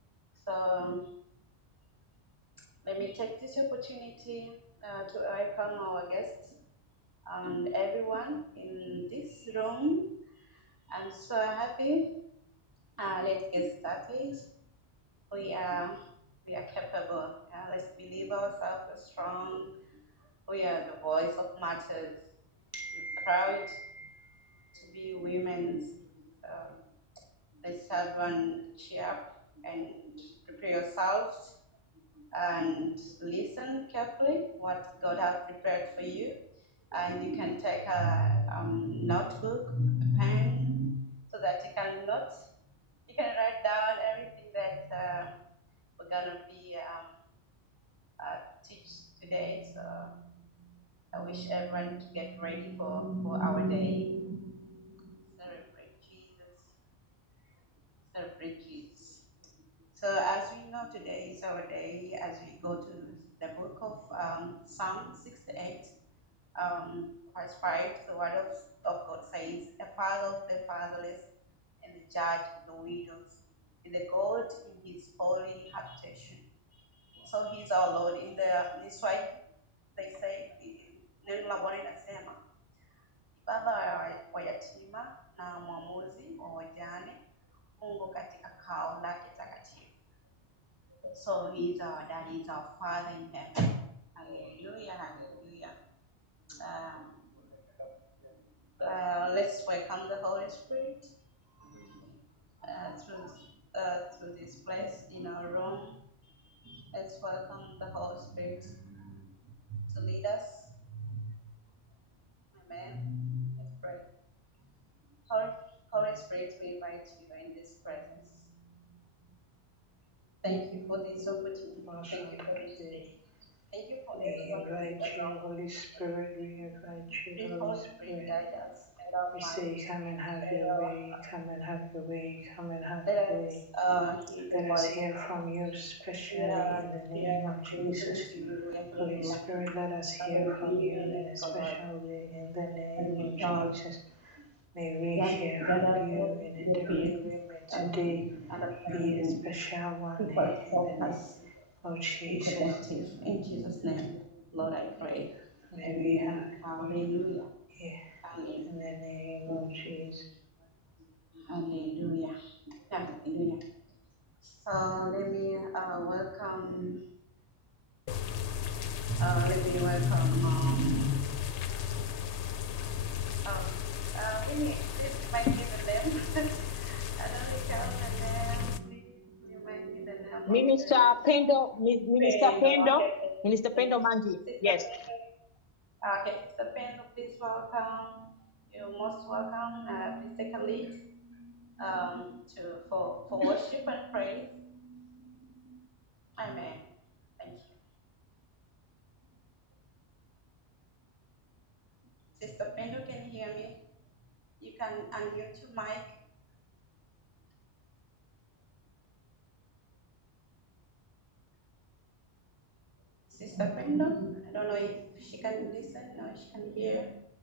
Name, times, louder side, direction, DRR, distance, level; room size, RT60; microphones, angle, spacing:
voice 1, 0.5-1.1 2.8-4.5 4.8-6.6 7.2-10.1 10.5-10.6 10.9-12.1 13.0-14.4 15.3-16.0 16.4-19.7 20.5-22.1 22.7-25.9 26.4-26.8 27.6-29.2 29.6-30.3 30.6-31.5 32.3-35.4 35.6-36.3 36.9-42.5 43.2-45.3 46.0-47.1 48.2-48.4 48.6-50.2 51.1-56.5 58.1-59.2 60.0-65.8 66.5-67.1 67.3-68.5 68.8-71.1 71.8-72.4 72.7-73.2 73.8-76.4 77.1-79.3 80.0-80.8 81.2-82.3 83.5-87.2 87.8-88.3 88.6-89.9 91.0-93.8 94.2-95.7 96.6-97.1 98.8-100.9 101.6-102.1 102.6-103.5 103.7-105.9 106.4-109.3 109.7-110.6 111.1-111.3 112.6-114.0 115.3-115.5 115.9-118.2 120.4-123.1 123.7-125.4 125.9-126.0 127.4-128.7 129.0-129.7 130.4-131.2 133.1-133.4 133.7-134.9 136.3-136.9 137.1-139.7 140.2-141.8 143.0-143.8 145.1-146.3 146.6-147.1 147.7-149.5 150.2-151.5 152.3-154.2 154.5-155.3 155.8-157.5 158.2-158.9 159.5-159.8 161.3-163.6 164.4-167.0 169.1-171.4 173.4-173.8 174.1-181.2 182.2-183.4 183.7-183.9 184.6-185.2 186.0-188.3 188.7-195.8 196.4-196.8 197.4-197.5 202.4-203.7 204.6-206.0 213.3-217.2, right 1 dB, 20° right, 0 dB, 1.1 m, -34 dB
voice 2, 121.9-123.0 124.1-128.3 129.3-133.6 134.5-138.7 138.9-144.4 144.7-151.1 151.8-152.8 155.7-156.5 157.8-158.2 158.6-160.2, equal, 50° right, -3 dB, 2.8 m, -38 dB
sound 1, 168.1-178.8, left 8 dB, 80° left, 0.9 m, -35 dB
voice 3, 180.5-183.0 183.4-184.8, left 5 dB, 45° left, 9 dB, 0.4 m, -25 dB
9.3 x 5.1 x 6.3 m, 0.69 s
omnidirectional pair, 1.2 m